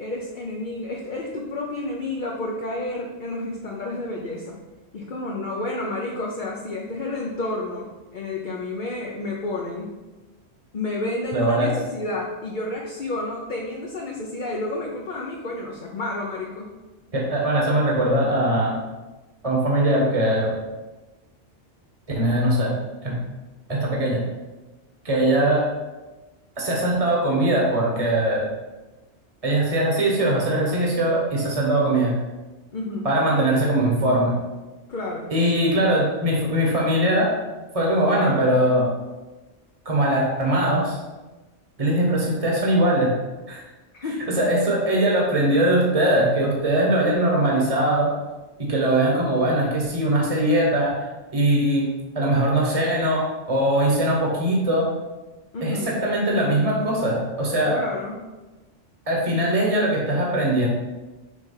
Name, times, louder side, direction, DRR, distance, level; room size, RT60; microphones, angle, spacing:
voice 1, 0.0-4.6 4.9-7.9 8.1-9.9 10.7-16.7 32.7-33.1 34.9-35.3 43.9-44.3 55.5-56.0 57.6-58.3, left 2 dB, 45° left, -2 dB, 0.9 m, -30 dB
voice 2, 11.3-11.7 17.1-18.7 19.4-20.6 22.2-22.7 23.0-23.1 23.7-24.2 25.0-25.7 26.6-28.4 29.4-32.1 33.0-34.3 35.3-37.3 37.7-38.9 39.8-41.0 41.8-43.1 43.5-43.6 44.4-48.1 48.6-51.0 51.3-51.9 52.1-54.9 55.6-57.8 59.1-60.7, right 1 dB, 30° right, -3 dB, 1.4 m, -21 dB
6.3 x 3.4 x 5.7 m, 1.1 s
omnidirectional pair, 1.2 m